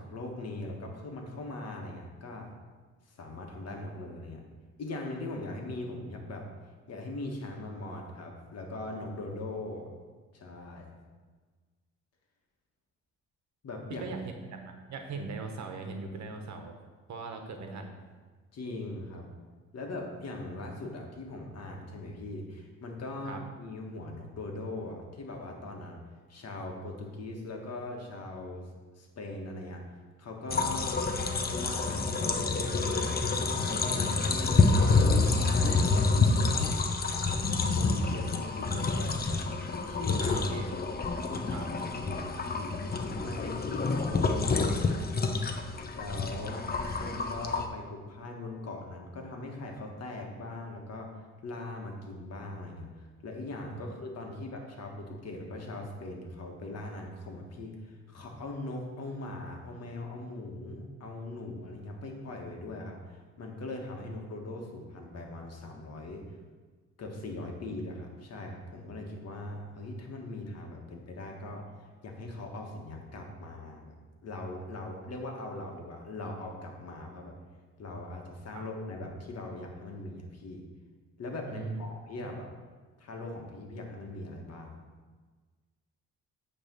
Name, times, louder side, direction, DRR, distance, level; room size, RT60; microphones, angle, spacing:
voice 1, 0.0-2.5 3.1-4.4 4.8-6.5 6.9-9.9 10.3-11.0 13.6-14.1 18.5-19.3 19.7-26.0 26.3-28.7 29.0-29.8 30.2-31.1 31.5-36.9 37.4-40.4 41.3-41.6 41.9-45.3 45.9-66.2 67.0-74.0 74.2-77.3 77.8-80.6 81.2-82.5 83.0-84.8, left 2 dB, 55° left, 1 dB, 1.6 m, -40 dB
voice 2, 13.9-16.7 17.1-18.0 23.2-23.4 40.2-40.7 41.5-41.7 53.7-53.9 54.3-54.4 78.5-78.7 81.5-81.8 82.2-82.3, right 4 dB, 65° right, 4 dB, 1.2 m, -40 dB
sound 1, 30.5-47.6, left 3 dB, 30° left, 0.8 m, -28 dB
9.0 x 3.4 x 6.8 m, 1.4 s
cardioid pair, 90°, 30 cm